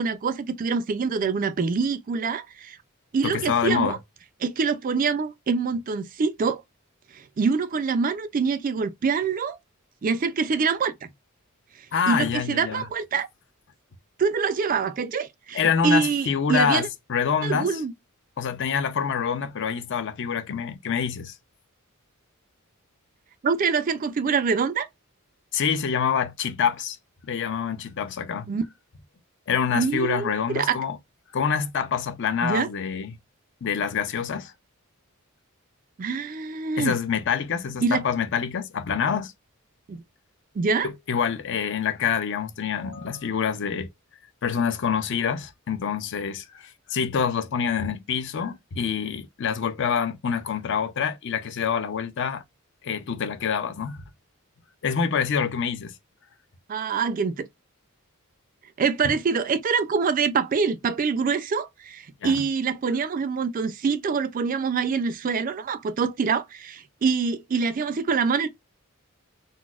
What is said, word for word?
una cosa que estuviéramos siguiendo de alguna película, y Porque lo que estaba de hacíamos moda. es que los poníamos en montoncito y uno con la mano tenía que golpearlo y hacer que se dieran vueltas. Y Ah, los que ya, se ya, daban ya. vueltas, tú te los llevabas, ¿cachai? Eran unas Y, y había figuras redondas, algún... o sea, tenían la forma redonda, pero ahí estaba la figura que me, que me dices. ¿No ustedes lo hacían con figuras redondas? Sí, se llamaba chitaps, le llamaban chitaps acá. Mm, Eran unas figuras Mira, redondas acá, como, como unas tapas aplanadas ¿ya? de, de las gaseosas. Ah, Esas metálicas, esas y la, tapas metálicas aplanadas. ¿ya? Igual eh, en la cara, digamos, tenían las figuras de personas conocidas. Entonces, sí, todas las ponían en el piso y las golpeaban una contra otra y la que se daba la vuelta, eh, tú te la quedabas, ¿no? Es muy parecido a lo que me dices. Ah, qué entre- es parecido. Estos eran como de papel, papel grueso, Ya. y las poníamos en montoncitos o los poníamos ahí en el suelo, nomás, pues todos tirados, y, y le hacíamos así con la mano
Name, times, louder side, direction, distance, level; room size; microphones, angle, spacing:
voice 1, 0.0-2.8 3.1-4.0 4.4-6.6 7.1-9.6 10.0-11.1 12.1-13.3 14.2-16.9 17.4-17.9 23.4-24.9 28.5-28.6 29.7-30.8 32.4-32.7 36.0-36.9 37.8-38.0 39.9-40.0 40.6-40.9 56.7-57.5 58.8-68.5, right 5 dB, 40° right, 0.3 m, -25 dB
voice 2, 3.2-4.0 11.9-12.9 15.5-17.8 18.4-21.3 25.5-27.0 27.2-28.5 29.5-31.0 31.3-33.1 33.6-34.5 36.8-39.3 40.8-43.9 44.4-52.4 52.8-54.0 54.8-55.9 62.2-62.4, left 6 dB, 55° left, 0.5 m, -26 dB
3.9 x 2.0 x 2.3 m
head